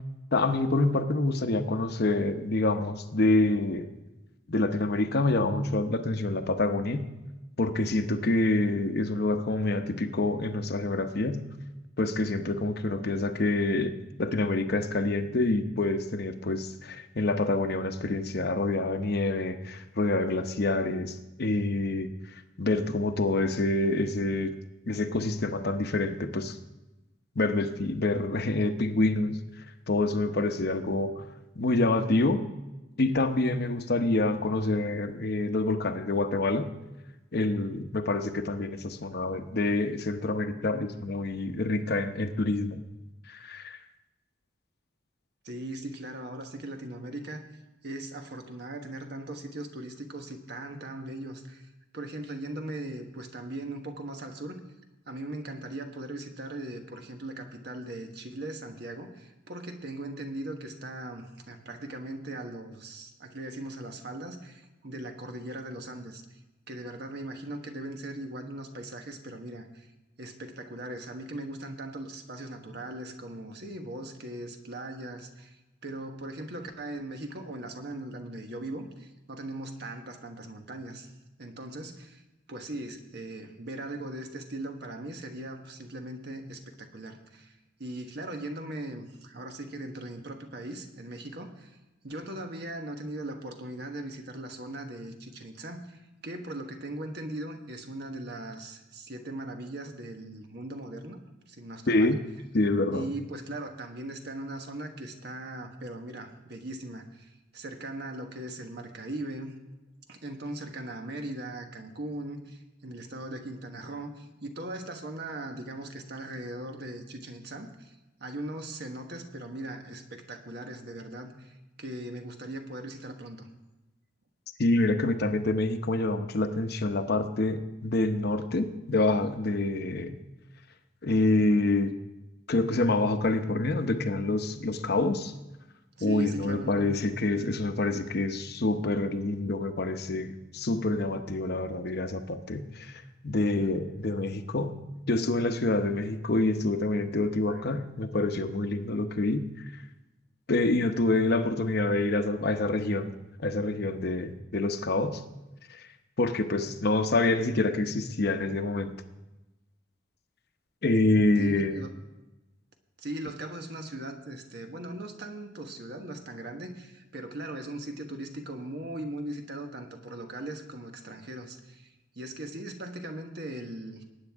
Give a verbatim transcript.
A mí, por mi parte, me gustaría conocer, digamos, de, de Latinoamérica, me llama mucho la atención la Patagonia, porque siento que es un lugar como muy atípico en nuestra geografía, pues que siempre como que uno piensa que Latinoamérica es caliente y puedes tener pues en la Patagonia una experiencia rodeada de nieve, rodeada de glaciares, eh, ver como todo ese, ese, ese ecosistema tan diferente, pues ver, delfi- ver eh, pingüinos, todo eso me parece algo muy llamativo. Y también me gustaría conocer eh, los volcanes de Guatemala. El- me parece que también esa zona de, de Centroamérica es muy rica en, en turismo. Sí, sí, claro. Ahora sí que Latinoamérica es afortunada de tener tantos sitios turísticos y tan, tan bellos. Por ejemplo, yéndome pues también un poco más al sur, a mí me encantaría poder visitar, eh, por ejemplo, la capital de Chile, Santiago, porque tengo entendido que está eh, prácticamente a los, aquí le decimos a las faldas de la cordillera de los Andes, que de verdad me imagino que deben ser igual unos paisajes, pero mira, espectaculares. A mí que me gustan tanto los espacios naturales como, sí, bosques, playas, pero por ejemplo acá en México o en la zona en la donde yo vivo, no tenemos tantas, tantas montañas. Entonces, pues sí, es- eh, ver algo de este estilo para mí sería simplemente espectacular. Y claro, yéndome ahora sí que dentro de mi propio país, en México, yo todavía no he tenido la oportunidad de visitar la zona de Chichen Itza, que por lo que tengo entendido es una de las siete maravillas del mundo moderno, si no estoy mal. Sí, sí, es verdad. Y pues claro, también está en una zona que está, pero mira, bellísima, cercana a lo que es el Mar Caribe, entonces cercana a Mérida, Cancún, en el estado de Quintana Roo, y toda esta zona, digamos que está alrededor de Chichen Itzá. Hay unos cenotes, pero mira, espectaculares, de verdad, que me gustaría poder visitar pronto. Sí, mira que a mí también de México me llamó mucho la atención la parte del norte, de Baja, de, eh, creo que se llama Baja California, donde quedan los, los cabos. Sí, Uy, sí, eso me claro. parece que es, eso me parece que es súper lindo, me parece súper llamativo, la verdad, ir a esa parte de, de México. Yo estuve en la Ciudad de México y estuve también en Teotihuacán, me pareció muy lindo lo que vi, pe- y no tuve la oportunidad de ir a esa, a esa región, a esa región de, de Los Cabos, porque pues no sabía ni siquiera que existía en ese momento. Sí, Eh, lo- sí, Los Cabos es una ciudad, este, bueno, no es tanto ciudad, no es tan grande, pero claro, es un sitio turístico muy, muy visitado tanto por locales como extranjeros. Y es que sí, es prácticamente el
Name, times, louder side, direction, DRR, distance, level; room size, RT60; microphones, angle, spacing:
voice 1, 0.3-3.9 4.5-7.1 7.6-11.4 12.0-13.9 14.2-22.1 22.6-24.5 24.9-26.6 27.4-29.4 29.9-31.2 31.6-32.4 33.0-36.7 37.3-42.8 43.3-43.8 101.9-102.2 102.5-103.1 124.6-130.2 131.0-131.9 132.5-135.3 136.0-142.9 143.2-144.8 145.1-149.5 150.5-153.1 153.4-155.2 156.2-158.9 160.8-161.8, left 2 dB, 60° left, 8 dB, 0.8 m, -27 dB
voice 2, 45.4-47.4 47.8-54.6 55.1-66.2 66.7-69.9 70.2-75.6 75.8-81.1 81.4-82.2 82.5-91.8 92.0-101.2 101.5-102.2 102.9-109.5 110.1-123.5 136.0-137.0 161.4-161.9 163.0-174.0, right 1 dB, 60° right, 5 dB, 1.3 m, -39 dB
19.5 x 9.0 x 3.5 m, 1.0 s
head